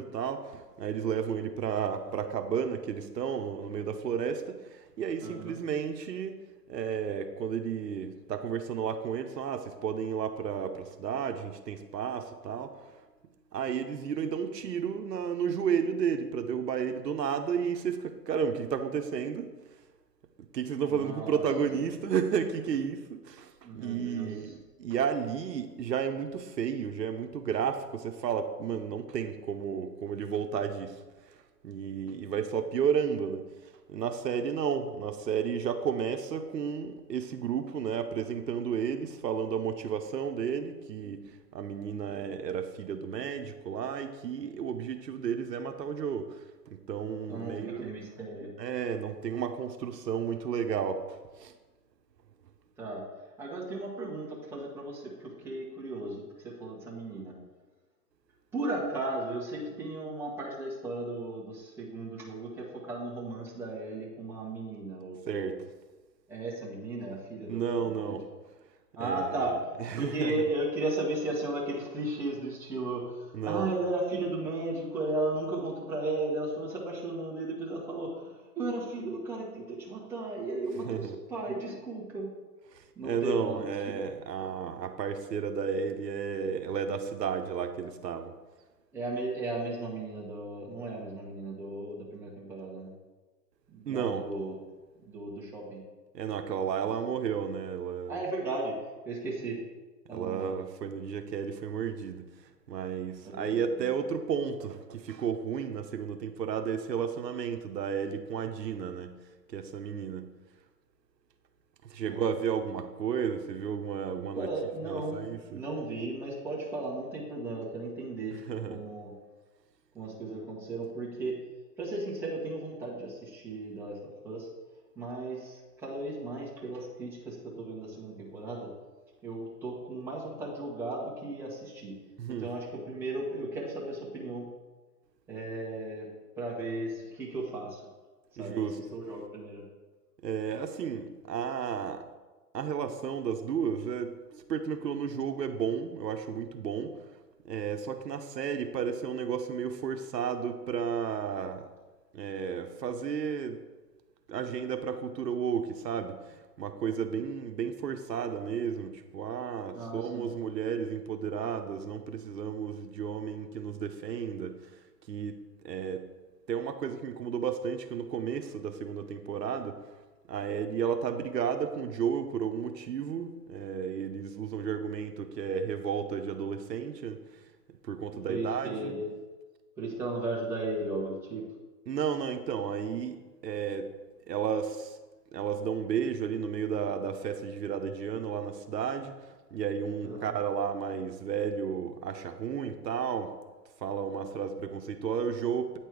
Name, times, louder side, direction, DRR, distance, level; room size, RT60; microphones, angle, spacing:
voice 1, 0.0-6.4 6.7-12.9 13.5-19.5 20.5-31.0 31.3-31.4 31.6-33.5 33.9-47.9 48.6-51.5 65.3-65.6 67.5-68.3 69.0-69.4 69.9-70.3 73.3-73.7 80.9-81.2 82.7-88.3 93.9-94.3 96.1-98.2 100.1-102.3 102.7-109.1 109.5-110.3 111.9-114.5 114.9-115.6 118.5-118.8 132.2-132.5 138.4-138.8 140.2-142.0 142.5-147.0 147.4-151.6 152.1-153.6 154.3-164.7 165.1-165.4 165.6-166.0 166.5-169.8 170.3-177.2 177.8-178.9 181.9-183.9 184.3-185.0 185.3-193.3 193.8-195.8, right 7 dB, 80° right, 7 dB, 0.8 m, -32 dB
voice 2, 5.2-5.5 20.9-21.4 23.6-24.3 47.3-48.5 52.8-53.0 53.4-57.3 58.5-65.5 66.3-68.2 69.0-69.6 69.9-82.3 83.0-83.7 88.9-92.9 93.7-94.6 95.0-95.8 98.1-98.8 99.0-99.6 100.1-100.5 103.2-103.9 112.0-112.3 114.3-115.2 115.5-119.1 119.9-121.4 121.8-124.0 124.2-124.5 124.9-128.7 129.2-131.9 132.3-134.5 135.3-136.1 136.4-137.8 138.4-139.6 159.7-160.3 178.3-179.1 179.8-181.5 190.0-190.3, right 2 dB, 5° right, -6 dB, 1.2 m, -35 dB
9.0 x 4.5 x 4.7 m, 1.2 s
hypercardioid pair, 140°, 49 cm